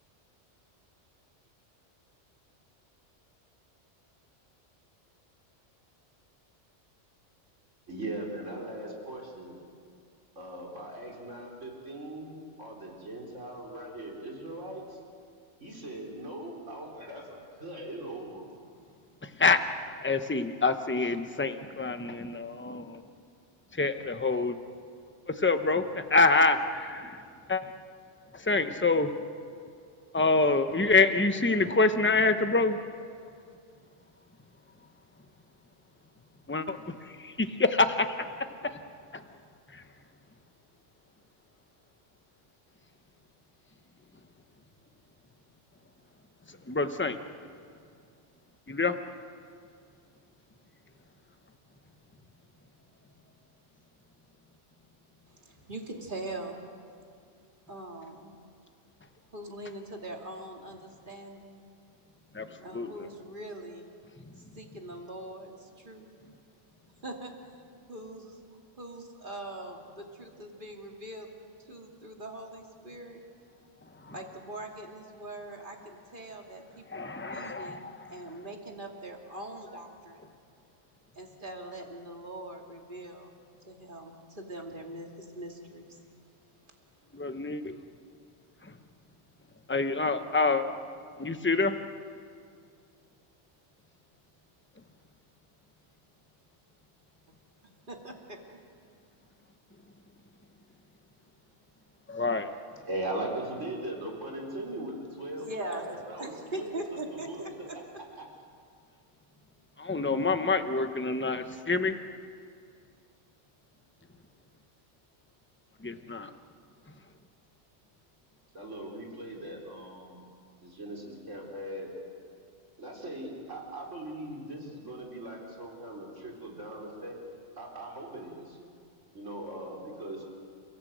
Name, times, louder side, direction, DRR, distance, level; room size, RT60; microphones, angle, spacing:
voice 1, 7.9-9.6 10.4-15.0 15.6-18.5 102.9-107.4 107.7-107.8 108.2-108.3 118.5-120.2 120.6-121.9 122.8-127.2 127.6-128.6 129.1-130.2, right 1 dB, 90° right, -1 dB, 4.6 m, -39 dB
voice 2, 20.0-23.0 23.8-24.6 25.3-27.2 27.5-27.6 28.4-29.1 30.1-32.8 36.5-37.0 37.2-38.3 39.7-39.8 46.7-47.2 48.7-48.9 62.3-62.5 62.7-63.1 76.9-77.9 87.1-87.8 89.7-90.6 91.2-91.7 102.1-102.5 109.8-112.0 115.8-116.3, left 3 dB, 10° left, 8 dB, 0.9 m, -26 dB
voice 3, 55.3-56.7 57.7-58.3 59.3-61.6 62.6-63.9 64.5-66.1 67.0-67.3 67.9-68.4 68.8-71.3 71.7-73.2 74.1-80.2 81.2-83.3 83.7-86.0 97.9-98.6 105.4-107.8, right 1 dB, 45° right, 1 dB, 2.7 m, -42 dB
29.5 x 16.5 x 8.0 m, 2.3 s
omnidirectional pair, 1.2 m